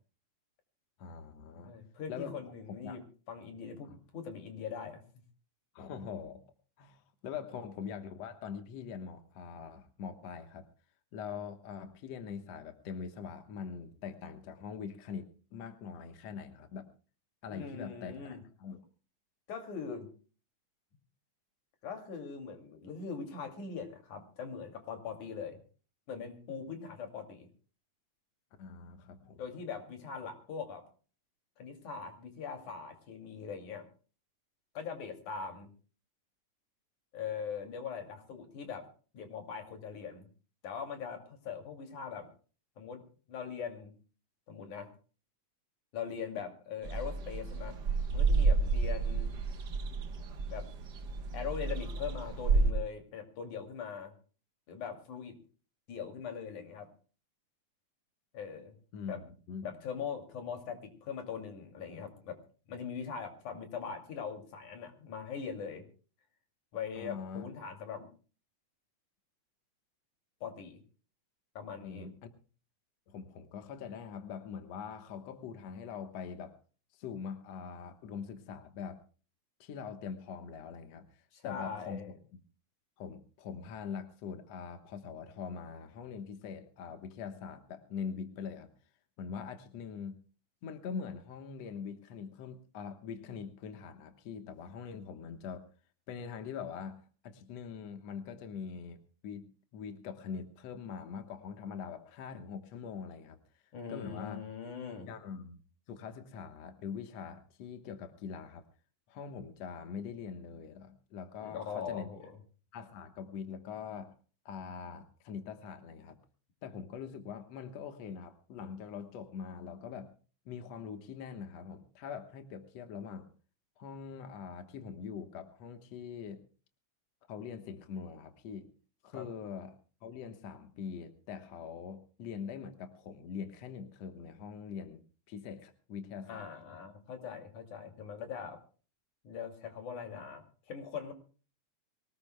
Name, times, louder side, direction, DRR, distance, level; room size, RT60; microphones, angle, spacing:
voice 1, 1.0-1.7 2.1-2.3 2.8-3.0 5.8-6.4 6.8-10.7 11.1-16.9 17.4-18.8 28.6-29.4 58.9-59.7 66.9-67.5 71.8-72.3 73.1-76.6 76.9-79.0 79.6-82.0 82.3-82.4 83.0-88.7 89.2-90.2 90.6-95.7 96.1-103.4 103.9-104.4 105.1-105.6 105.9-108.6 109.1-112.1 112.7-114.1 114.5-116.2 116.6-120.1 120.5-123.3 123.8-126.4 127.3-128.7 129.0-129.7 130.0-135.0 135.3-136.6, left 6 dB, 65° left, 6 dB, 2.3 m, -43 dB
voice 2, 1.6-5.2 17.5-18.4 19.5-20.1 21.8-25.6 26.1-27.5 29.4-30.8 31.6-33.9 34.7-35.7 37.1-38.9 39.1-40.3 40.6-42.3 42.8-43.9 44.5-44.9 45.9-47.8 48.1-49.3 50.5-50.7 51.3-54.1 54.7-55.4 55.9-56.9 58.3-58.8 59.1-59.2 59.6-62.4 62.7-65.9 66.7-68.1 70.4-70.8 71.6-72.1 81.3-82.1 103.7-105.1 111.4-112.4 129.1-129.3 136.3-138.6 139.2-141.1, left 6 dB, 80° left, 4 dB, 4.1 m, -41 dB
sound 1, 46.9-52.7, right 4 dB, 50° right, 1.2 m, -30 dB
24.0 x 18.5 x 2.2 m, 0.38 s
omnidirectional pair, 3.4 m